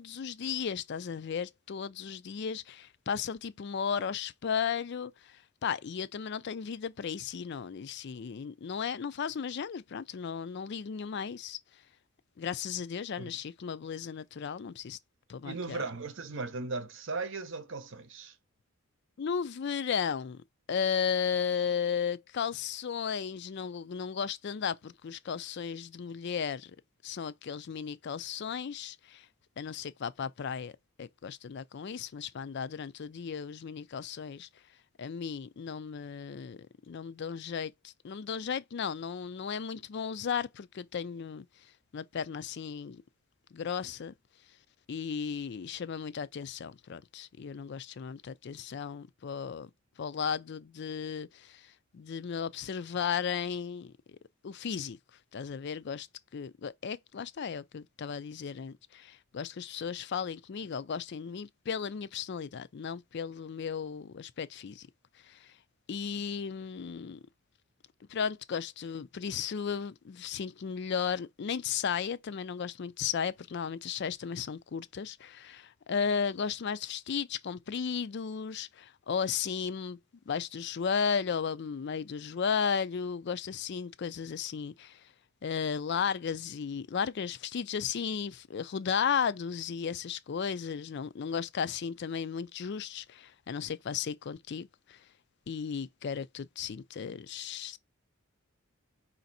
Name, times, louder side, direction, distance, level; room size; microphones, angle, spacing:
voice 1, 0.0-11.6 12.4-15.0 15.3-15.8 19.2-26.7 27.0-29.3 29.6-30.7 31.0-34.5 35.0-41.5 41.9-43.0 43.5-44.1 44.9-49.7 50.0-54.2 54.4-55.0 55.3-56.1 56.3-64.9 65.3-65.5 65.9-67.2 68.1-80.0 80.3-85.0 85.4-95.0 95.5-97.8, left 6 dB, 50° left, 0.4 m, -35 dB
voice 2, 15.4-18.4, right 3 dB, 55° right, 0.8 m, -37 dB
5.0 x 2.7 x 4.0 m
head